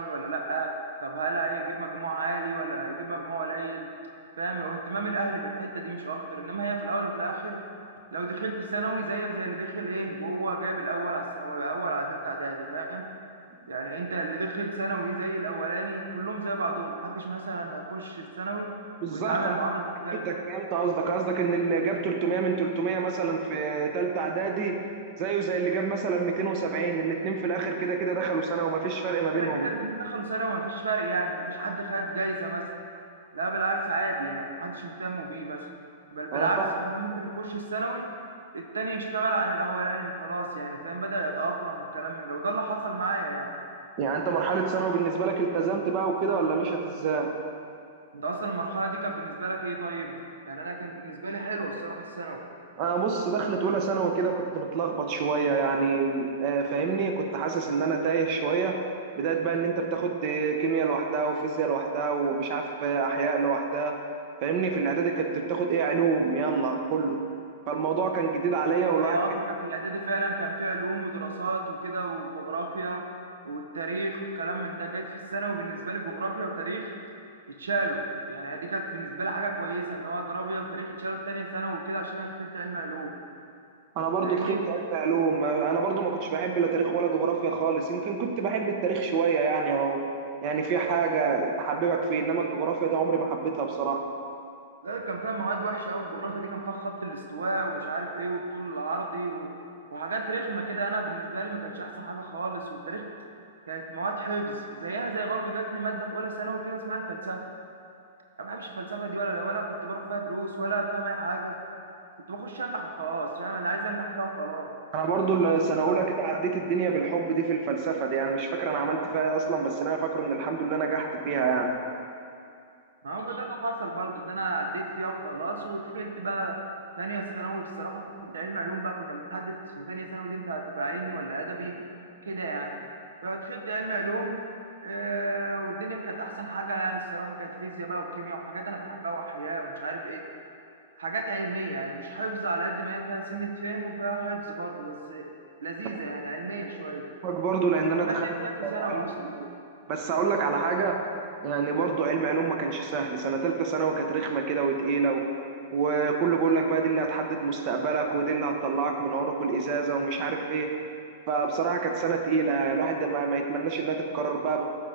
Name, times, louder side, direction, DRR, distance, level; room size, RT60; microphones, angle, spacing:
voice 1, 0.0-3.9 4.4-7.6 8.1-13.1 13.7-18.7 19.1-20.3 29.3-32.7 33.3-35.6 36.1-38.1 38.5-43.5 48.1-50.1 50.5-52.4 68.9-73.1 73.4-76.9 77.5-83.1 84.2-84.6 94.8-99.5 99.9-103.1 103.7-107.4 108.4-111.6 112.3-114.7 115.7-116.0 123.0-126.6 127.0-131.9 132.3-132.8 133.2-134.4 134.8-140.3 141.0-145.3 145.6-147.1 147.9-149.2, right 3 dB, 90° right, 3 dB, 0.7 m, -32 dB
voice 2, 19.0-19.6 20.1-24.8 25.2-29.7 36.3-36.7 44.0-47.3 52.8-58.8 59.1-64.0 64.4-67.2 67.7-69.2 84.0-90.0 90.4-94.0 114.9-121.8 147.2-148.3 148.6-149.5 149.9-151.0 151.4-155.2 155.7-160.7 161.3-164.6, right 5 dB, 45° right, 3 dB, 0.8 m, -27 dB
9.4 x 3.8 x 5.7 m, 2.5 s
hypercardioid pair, 125°, 0 cm